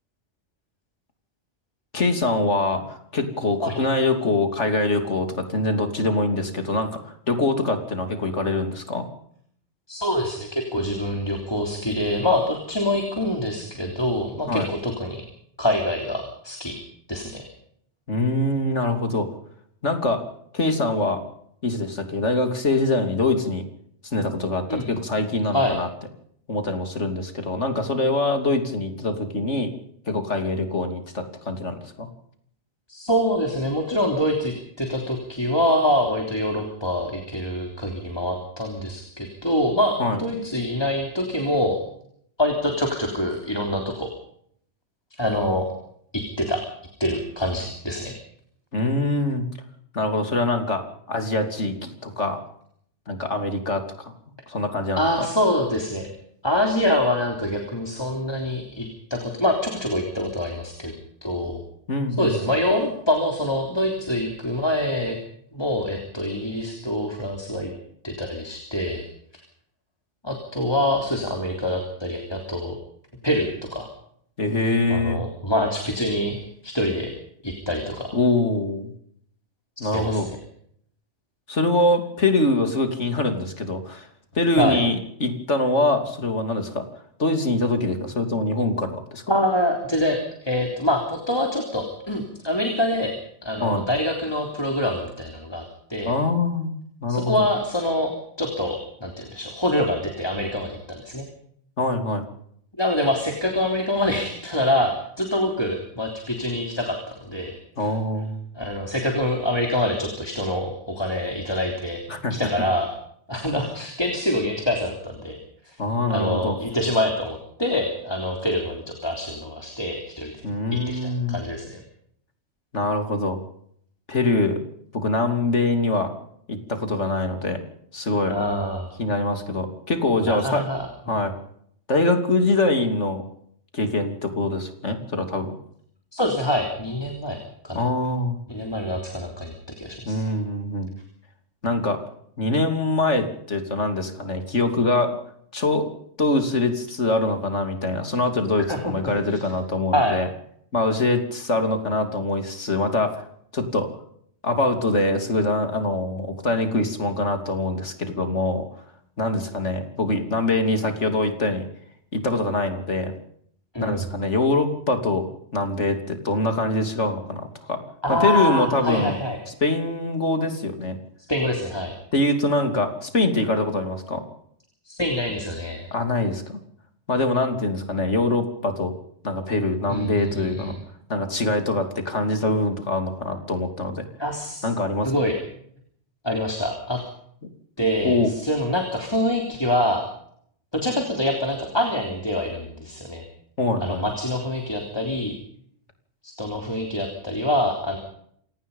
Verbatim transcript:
ケイさんは結構はい。国内旅行、海外旅行とか全然どっちでもいいんですけど、なんか旅行とかっていうのは結構行かれるんですか？そうですね。結構自分旅行好きで、まあどっちも行くんですけど、まあ結構はい。特に海外が好きですね。うーん、なるほど。なんか、ケイさんはいつでしたっけ？大学生時代にドイツに住んでたことがあったって結構うん。最近なのはい。かなって思ったりもするんですけど、なんかそれはドイツに行ってた時に結構海外旅行に行ってたって感じなんですか？そうですね。もちろんドイツ行ってた時は、割とヨーロッパ行ける限り回ったんですけど、まあドイはツいない時も、割とちょくちょくいろんなとこ、あの、行ってた、行ってる感じですね。い。うーん、なるほど。それはなんかアジア地域とか、なんかアメリカとか、そんな感じなんですああ、か？そうですね。アジアはなんか逆にそんなに行ったこと、まあちょくちょく行ったことはありますけど、うん、そうですね。まあヨーロッパもそのドイツ行く前も、えっと、イギリスとフランスは行ってたりして、あとはそうですね、アメリカだったり、あとペルーとか、うん。あの、ええ、マチュピチュに一人で行ったりとかおー、しなるほど。てますね。それは、ペルーはすごい気になるんですけど、ペルーはい。に行ったのは、それは何ですか？ドイツにいた時ですか？それとも日本からですか？ああ、全然、えっと、まあ、元はちょっと、うんアメリカで、あの、はい。大学のプログラムみたいなのがあっあて、あ、なるそこは、ほど。その、ちょっと、なんて言うんでしょう、補助が出てアメリカまで行ったんですね。はい、はなので、まあ、せっかくアメリカまで行ったなら、ずっと僕、マチュピチュに行きたかったので、い。ああ。あの、せっかくアメリカまでちょっと人のお金いただいてきたから、あの、現地集合現地解散だったんで、ああ、なあの、るほど。行ってしまえと思って、あの、ペルーまでちょっと足を伸ばして、一人でうー行ってきた感じん。ですね。なるほど。ペルー、僕南米には行ったことがないので、すごいあ気になりますけど、結構あ、なじゃあさ、かなか、うん、はい。大学時代の経験ってことですよね。それは多分。そうですね、はい。にねんまえかあな。あ、にねんまえの夏かなんかに行った気がしまうん、す。うんうん。なんか、にねんまえっていうと何ですかね、記憶がちょっと薄れつつあるのかなみたいな、その後でドイツとかも行かれてるかなと思うのはい。で、まあ薄れつつあるのかなと思いつつ、またちょっとアバウトですごいだ、あの、答えにくい質問かなと思うんですけれども、何ですかね、僕、南米に先ほど言ったように行ったことがないので、うん。何ですかね、ヨーロッパと南米ってどんな感じで違うのかなとか、まあ、ペルーもああ、はいはい多分はい。スペイン語ですよね。スペイン語ですね、はい。っていうとなんか、スペインって行かれたことありますか？スペインないんですよね。あ、ないですか。まあでもなんていうんですかね、ヨーロッパとなんかペルー、うんうんうんう南米というかの、ん。なんか違いとかって感じた部分とかあるのかなと思ったので、あ、なんすかありますか？すごいありました。あって、おおー、それもなんか雰囲気は、どちらかというとやっぱなんかアジアに似てはいるんですよね。あのはいはい。街の雰囲気だったり、人の雰囲気だったりは、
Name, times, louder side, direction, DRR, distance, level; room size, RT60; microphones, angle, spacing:
voice 1, 1.9-6.9 7.3-9.1 14.5-14.7 18.1-19.3 19.8-20.2 20.5-21.2 21.6-23.6 24.1-25.9 26.5-29.7 30.1-32.1 40.0-40.2 48.7-49.4 49.9-50.8 51.1-52.4 53.1-54.1 54.5-55.3 61.9-62.4 74.4-75.2 78.1-78.9 79.8-80.3 81.5-84.1 84.3-86.8 87.2-89.2 93.6-93.8 96.1-96.7 97.0-97.5 101.8-102.2 107.8-108.4 112.1-112.3 115.8-116.6 120.4-121.4 122.7-123.4 124.1-124.6 124.9-126.1 126.5-127.6 127.9-128.4 129.0-130.6 131.1-131.3 131.9-133.2 133.7-135.5 137.7-138.4 140.1-140.9 141.6-142.0 142.4-145.2 145.5-145.9 146.2-150.3 150.7-153.2 153.5-153.9 154.4-158.6 159.2-161.6 162.1-163.1 163.8-165.2 165.5-167.8 168.1-169.2 169.5-171.0 172.1-174.2 175.9-176.6 177.1-178.9 179.2-180.8 181.1-184.1 184.6-185.1 188.0-188.3 193.6-194.0, left 2 dB, 80° left, 7 dB, 3.3 m, -23 dB
voice 2, 9.9-15.2 15.6-16.8 17.1-17.5 24.7-25.0 25.5-25.8 32.9-41.8 42.4-44.1 45.2-45.7 46.1-46.6 47.0-48.2 55.0-56.1 56.4-60.9 61.2-61.6 62.2-65.2 65.5-67.7 68.0-69.0 70.2-72.8 73.2-73.9 74.9-77.1 77.4-78.2 79.8-80.4 84.6-84.8 89.3-93.1 93.4-95.6 95.9-96.2 97.1-98.1 98.4-101.3 102.8-107.9 108.6-112.0 112.3-112.9 113.3-115.4 115.6-115.8 116.1-120.4 120.7-121.8 128.3-128.9 130.2-131.2 136.1-137.4 137.6-137.9 138.5-140.3 148.7-149.4 149.9-150.2 163.7-164.1 168.0-169.4 171.3-171.9 174.9-175.9 179.9-180.7 184.2-184.6 185.0-185.4 186.2-187.0 187.8-190.0 190.7-193.2 193.8-195.4 196.2-198.0, left 1 dB, 20° left, 2 dB, 3.5 m, -25 dB
27.5 x 18.0 x 5.5 m, 0.66 s
omnidirectional pair, 1.2 m